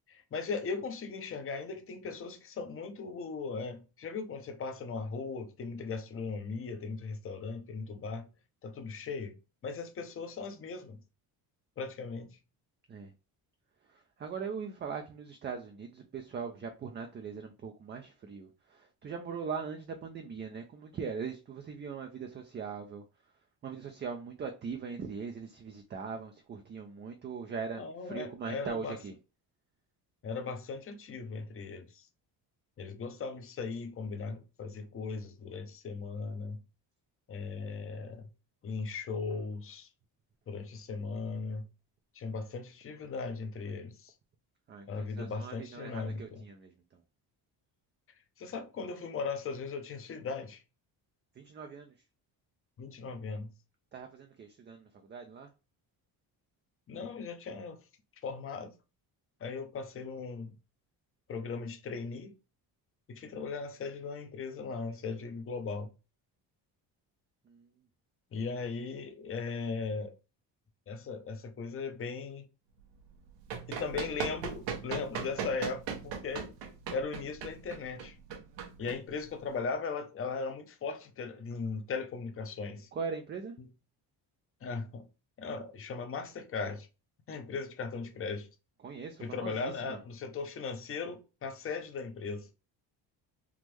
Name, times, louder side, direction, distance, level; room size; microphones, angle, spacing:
voice 1, 0.1-8.3 8.6-9.3 9.6-11.0 11.8-12.4 27.8-29.0 30.2-32.1 32.8-36.6 37.3-38.3 38.6-39.9 40.5-41.7 42.1-44.1 44.9-46.4 48.4-50.6 52.8-53.5 56.9-57.8 58.2-58.7 59.4-60.5 61.3-62.3 63.1-65.9 68.3-70.2 70.9-72.4 73.7-76.4 76.9-78.2 78.8-82.9 83.6-83.7 84.6-85.1 85.4-86.9 87.3-88.5 89.2-92.5, left 4 dB, 30° left, 0.6 m, -38 dB
voice 2, 14.2-23.0 23.6-29.1 44.7-46.7 51.4-51.9 53.9-54.8 55.1-55.5 82.9-83.5 88.8-90.0, right 5 dB, 30° right, 0.3 m, -40 dB
Run, 73.1-79.6, right 6 dB, 80° right, 0.9 m, -39 dB
3.5 x 2.0 x 3.0 m
cardioid pair, 95°, 43 cm